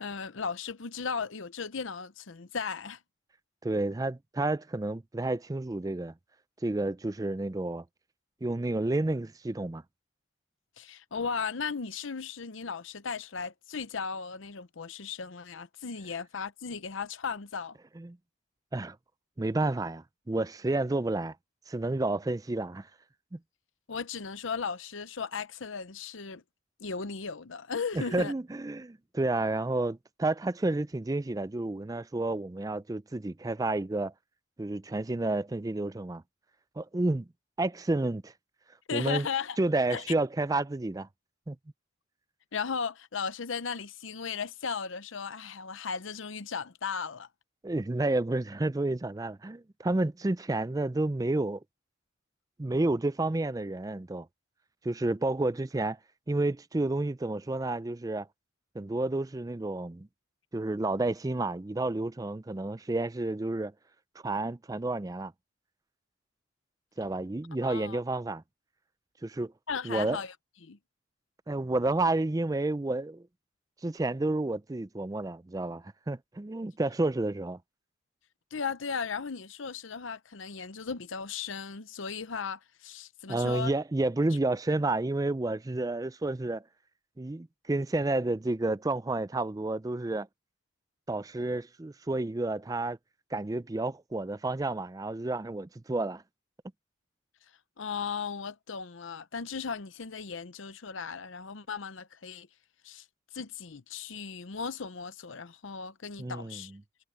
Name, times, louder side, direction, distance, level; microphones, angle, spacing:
voice 1, 0.0-3.0 10.8-17.8 23.9-26.4 26.8-28.3 38.9-39.6 39.9-40.0 42.5-47.3 67.6-68.0 69.7-70.3 70.6-70.8 78.5-83.7 84.2-84.4 97.8-102.5 102.8-103.0 103.3-106.7, left 5 dB, 80° left, 0.8 m, -36 dB
voice 2, 3.6-6.1 6.6-7.8 8.4-9.8 18.0-18.2 18.7-19.0 19.4-21.3 21.7-22.9 23.3-23.4 27.9-34.1 34.6-36.2 36.8-37.3 37.6-38.3 38.9-39.3 39.6-41.1 41.5-41.6 47.6-51.6 52.6-54.3 54.8-56.0 56.3-58.3 58.7-60.1 60.5-63.7 64.2-65.3 67.0-68.4 69.2-69.5 69.8-70.2 71.5-73.2 73.8-77.6 83.3-86.6 87.2-90.3 91.1-93.0 93.3-96.2 106.2-106.7, right 2 dB, 20° right, 0.4 m, -30 dB
head